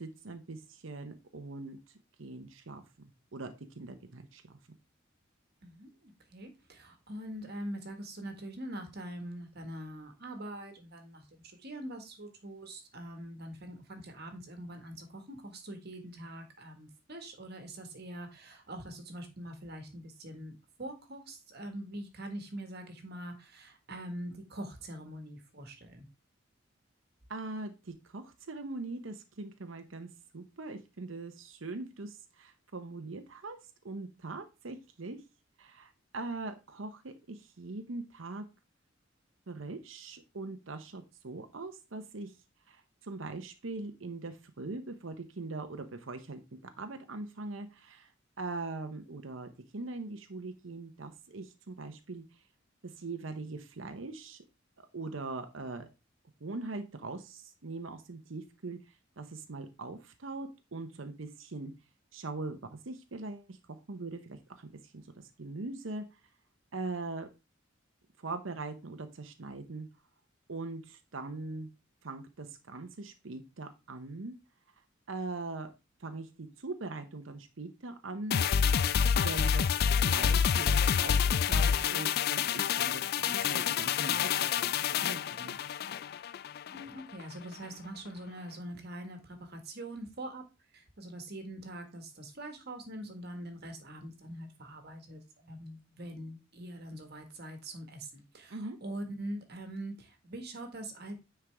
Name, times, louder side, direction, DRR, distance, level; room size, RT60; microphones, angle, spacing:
voice 1, 0.0-1.8 2.2-2.8 3.3-4.6 27.3-30.1 30.3-33.6 33.8-35.2 35.6-38.4 39.5-42.3 42.7-46.4 46.8-48.1 48.4-52.4 52.8-54.4 54.8-55.9 56.4-61.7 62.1-62.6 62.8-66.0 66.7-67.3 68.2-69.9 70.5-71.7 72.0-74.3 75.1-75.7 76.0-78.4 79.1-85.6 98.5-98.8, right 3 dB, 80° right, 7 dB, 0.9 m, -41 dB
voice 2, 5.6-26.1 86.7-90.4 90.7-101.1, right 1 dB, 55° right, 5 dB, 1.7 m, -43 dB
sound 1, 78.3-86.9 87.2-87.3, left 7 dB, 50° left, 0.3 m, -28 dB
9.7 x 4.6 x 3.4 m, 0.27 s
head